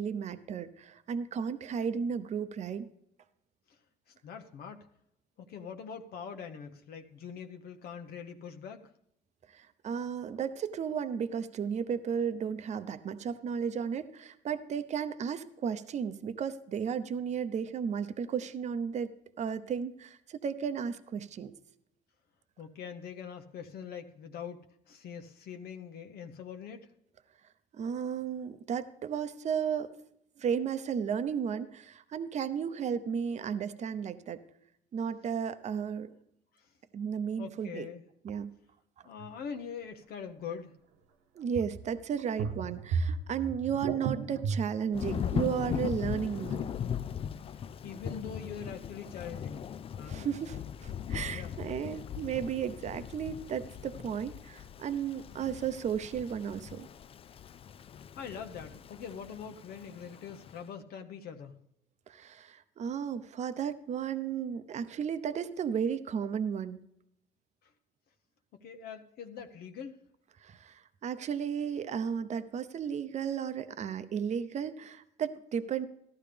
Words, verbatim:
really matter and can't hide in a group, right? That's smart. Okay, what about power dynamics? Like junior people can't really push back? Uh, that's a true one because junior people don't have that much of knowledge on it, but they can ask questions because they are junior. They have multiple question on that uh, thing, so they can ask questions. Okay, and they can ask questions like without se- seeming insubordinate? Um, that was a frame as a learning one, and can you help me understand like that? Not uh, uh, in a meaningful way. Okay. Yeah. Uh, I mean, yeah, it's kind of good. Yes, that's a right one. And you are not a challenging, you are a learning one. Even though you're actually challenging me. Huh? Yeah. Eh, maybe exactly that's the point. And also social one also. I love that. Okay, what about when executives rubber stamp each other? Oh, for that one, actually that is the very common one. Okay, and is that legal? Actually, uh, that was illegal or uh, illegal. That depend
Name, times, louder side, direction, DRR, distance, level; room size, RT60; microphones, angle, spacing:
voice 1, 0.0-2.9 9.5-21.5 27.7-29.9 30.4-34.4 34.9-36.1 36.9-37.9 38.2-38.5 41.4-46.7 50.1-56.9 62.1-66.8 70.4-75.9, right 7 dB, 45° right, 11 dB, 0.7 m, -34 dB
voice 2, 4.1-4.9 5.4-8.9 22.6-26.9 36.1-36.2 36.5-36.7 37.4-38.0 39.0-40.8 47.5-47.6 47.8-49.7 50.0-50.3 51.3-51.5 58.1-61.6 67.6-67.7 68.5-70.0, left 7 dB, 65° left, 6 dB, 1.0 m, -43 dB
sound 1, 39.2-39.3 41.5-41.8 42.1-44.6, right 5 dB, 80° right, 1.2 m, -34 dB
Thunder / Rain, 44.9-60.5, left 8 dB, 35° left, 0.4 m, -39 dB
15.0 x 11.5 x 3.4 m, 0.76 s
cardioid pair, 110°, 17 cm